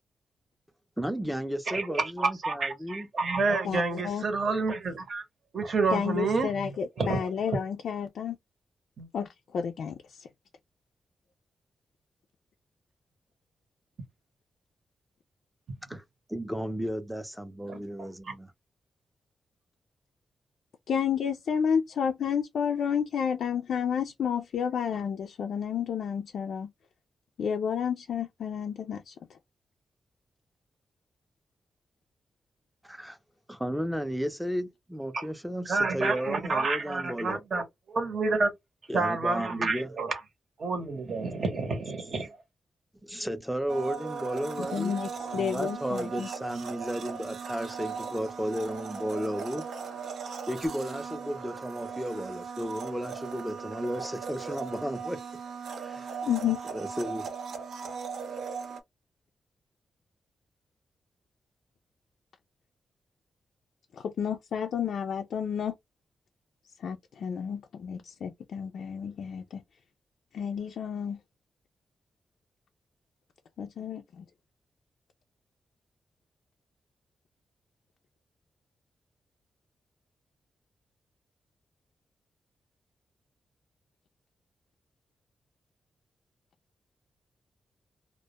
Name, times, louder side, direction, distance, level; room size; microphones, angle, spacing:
voice 1, 1.0-3.1 15.9-16.0 16.3-18.5 32.8-33.2 33.5-37.4 38.9-39.9 43.0-44.9 45.3-49.6 50.5-55.2 55.8-56.2 56.7-57.3, equal, 5° right, 0.4 m, -33 dB
voice 2, 1.7-5.2 5.5-6.5 7.0-7.2 7.5-7.6 9.0-9.1 17.7-17.8 18.3-18.4 35.1-35.3 35.7-38.5 38.9-40.2 40.6-42.3, right 3 dB, 55° right, 0.8 m, -29 dB
voice 3, 3.6-4.2 5.9-8.4 9.1-10.3 17.7-17.8 20.9-26.7 27.4-29.1 44.7-46.3 56.2-56.6 64.0-65.7 66.8-69.6 70.3-71.2 73.6-74.2, left 7 dB, 80° left, 0.3 m, -31 dB
Domestic sounds home sounds, 43.7-58.8, right 6 dB, 80° right, 0.5 m, -38 dB
2.1 x 2.1 x 2.8 m
wide cardioid pair, 115°, 0 cm